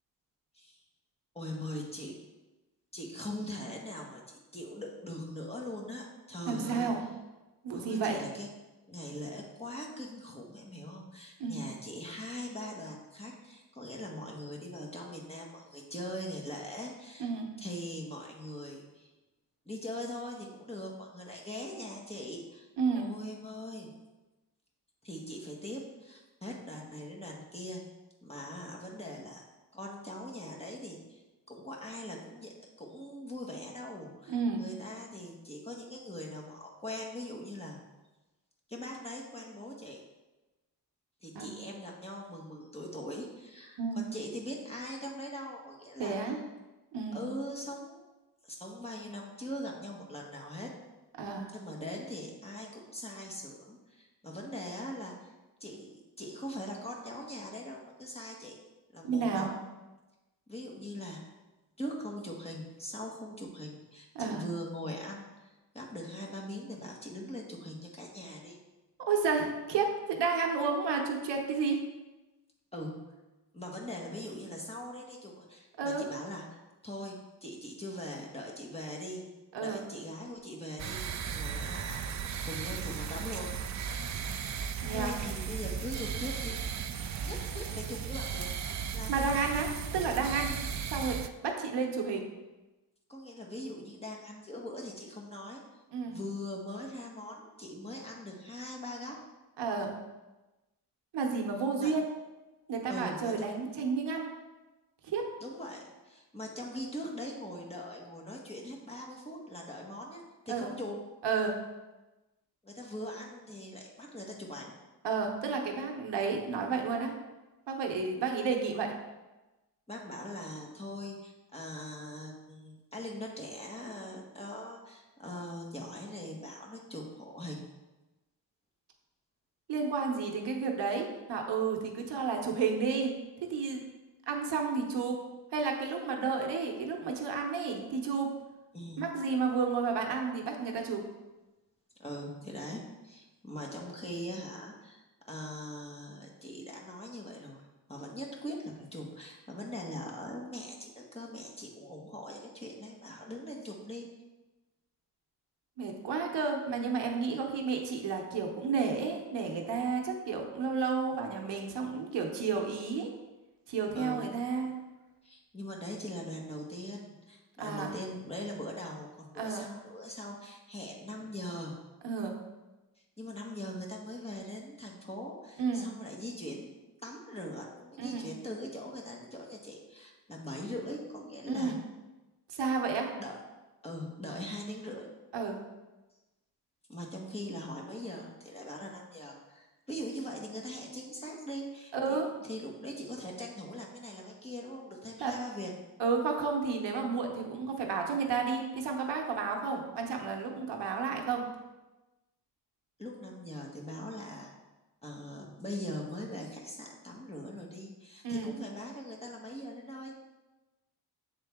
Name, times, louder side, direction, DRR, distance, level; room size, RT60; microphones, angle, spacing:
voice 1, 1.3-2.2 2.9-7.1 7.7-8.5 8.9-17.3 17.6-19.1 19.6-22.7 22.9-23.9 25.0-27.8 28.2-29.4 29.7-31.2 31.5-32.5 32.8-37.8 38.7-40.0 41.2-46.4 47.1-48.1 48.4-50.7 51.5-55.3 55.6-58.6 58.9-59.5 60.5-61.3 61.8-68.6 72.7-73.2 73.5-79.3 79.6-83.5 84.9-86.6 87.2-88.5 88.9-89.5 93.1-95.6 96.0-99.2 101.8-101.9 102.9-103.6 105.4-111.0 112.6-114.8 119.9-127.7 138.7-139.1 142.0-154.1 163.9-164.3 165.2-171.8 173.2-181.8 183.2-183.3 183.8-185.1 186.9-195.7 203.0-204.5 205.0-210.1, left 1 dB, 15° left, -2 dB, 1.4 m, -42 dB
voice 2, 6.5-7.0 7.6-8.2 11.4-11.6 17.2-17.5 22.8-23.1 34.3-34.6 41.3-41.5 43.8-44.1 46.0-46.4 46.9-47.2 51.2-51.5 59.0-59.5 64.1-64.4 69.1-71.8 75.8-76.0 79.5-79.8 84.8-85.1 89.1-90.6 90.9-91.2 91.4-92.3 95.9-96.2 99.6-99.9 101.1-102.1 102.7-104.3 105.1-105.2 110.5-110.7 111.2-111.6 115.0-117.1 117.7-118.9 129.7-133.1 133.4-133.8 134.3-135.2 135.5-138.3 139.0-141.0 155.8-163.1 163.7-164.8 167.6-167.9 169.4-169.7 172.0-172.4 175.6-175.9 178.0-178.3 181.5-181.8 182.5-183.1 185.3-185.6 191.9-192.3 195.2-195.3 196.0-201.4 208.2-208.5, right 5 dB, 85° right, 2 dB, 0.9 m, -31 dB
sound 1, 80.8-91.3, right 7 dB, 45° right, 0.5 m, -36 dB
7.4 x 3.8 x 3.5 m, 1.1 s
cardioid pair, 65°, 40 cm